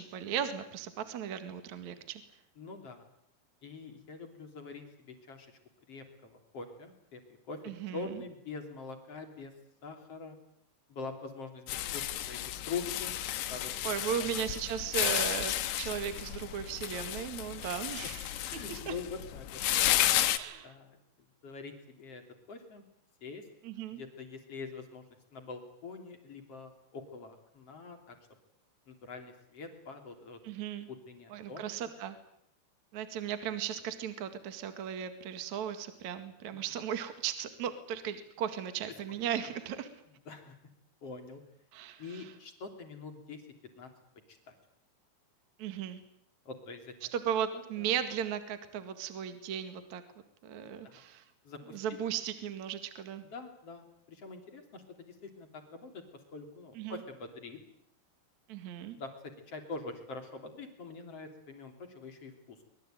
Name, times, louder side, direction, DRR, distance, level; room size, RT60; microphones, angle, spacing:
voice 1, 0.0-2.2 7.6-8.2 13.8-18.9 20.3-20.8 23.6-24.0 30.4-30.9 31.3-32.2 32.9-39.9 41.7-42.3 45.6-46.0 47.1-50.0 50.4-51.2 51.7-53.2 56.7-57.0 58.5-59.0, right 9 dB, 50° right, 9 dB, 2.3 m, -36 dB
voice 2, 2.6-3.0 3.6-5.5 5.9-7.2 7.5-7.6 7.9-9.5 9.8-10.4 10.9-13.2 13.5-13.7 14.2-14.3 17.5-17.6 18.4-19.9 20.6-21.0 21.4-22.2 22.5-22.8 23.2-23.5 24.0-25.0 25.3-28.2 28.9-30.4 30.9-31.7 36.5-36.6 40.3-40.6 41.0-41.4 42.0-43.4 43.8-43.9 44.3-44.6 46.5-46.9 47.5-47.9 50.6-51.1 51.4-51.8 53.3-56.0 56.3-57.6 59.0-59.1 59.5-62.6, left 4 dB, 35° left, 5 dB, 3.5 m, -44 dB
sound 1, 11.7-20.4, left 13 dB, 70° left, 3.2 m, -32 dB
25.0 x 22.5 x 9.2 m, 0.73 s
omnidirectional pair, 5.9 m